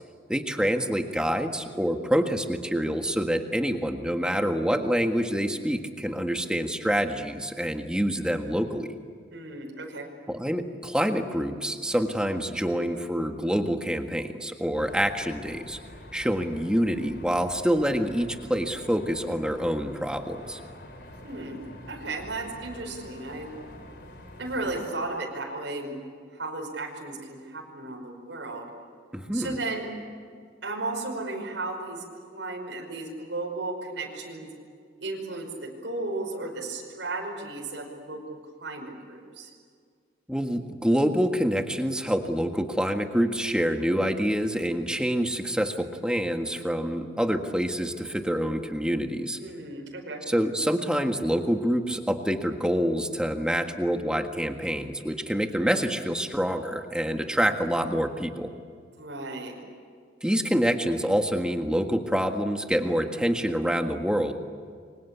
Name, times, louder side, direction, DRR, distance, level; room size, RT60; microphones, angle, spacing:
voice 1, 0.3-8.9 10.3-15.8 16.1-20.6 29.1-29.6 40.3-49.4 50.3-58.5 60.2-64.3, equal, 5° right, 5 dB, 1.6 m, -26 dB
voice 2, 9.3-10.1 21.2-21.6 21.9-23.5 24.4-26.0 26.3-28.7 29.3-29.9 30.6-32.0 32.3-34.5 35.0-38.2 38.6-39.5 49.4-50.2 58.9-59.5, right 2 dB, 80° right, 0 dB, 5.4 m, -34 dB
sound 1, 14.7-24.8, left 1 dB, 65° left, 3.6 m, -46 dB
28.5 x 24.0 x 8.5 m, 2.1 s
head